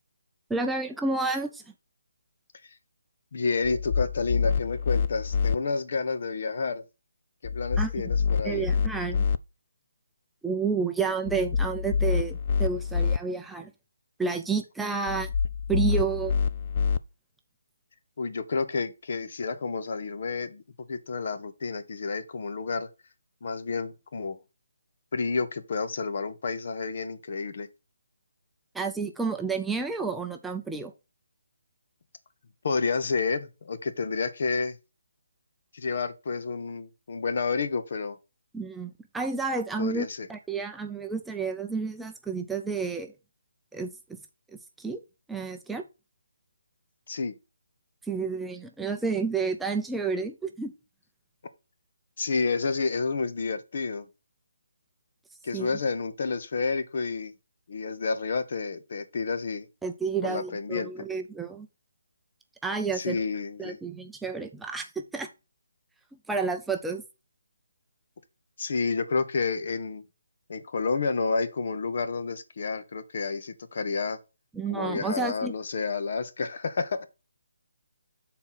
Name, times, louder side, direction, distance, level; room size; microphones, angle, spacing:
voice 1, 0.5-1.6 7.8-8.1 8.4-9.2 10.4-13.7 14.2-15.3 15.7-16.4 28.7-30.9 38.5-43.1 43.7-44.2 44.8-45.0 45.3-45.8 48.0-50.7 55.5-55.7 59.8-61.7 62.6-63.2 63.6-65.3 66.3-67.0 74.5-75.5, right 5 dB, 5° right, 0.6 m, -30 dB
voice 2, 3.3-6.8 7.4-8.7 18.2-20.6 20.9-22.9 23.4-24.4 25.1-27.7 32.6-34.8 35.7-38.2 39.8-40.3 47.1-47.3 52.2-54.1 55.4-57.3 57.7-59.7 60.2-60.9 62.9-63.8 68.6-70.0 70.5-74.2 74.7-77.1, left 4 dB, 55° left, 1.1 m, -30 dB
sound 1, 3.6-5.6 7.4-9.4 11.3-13.2 15.1-17.0, left 6 dB, 40° left, 0.4 m, -26 dB
7.0 x 4.3 x 5.8 m
figure-of-eight pair, 150°, 0 cm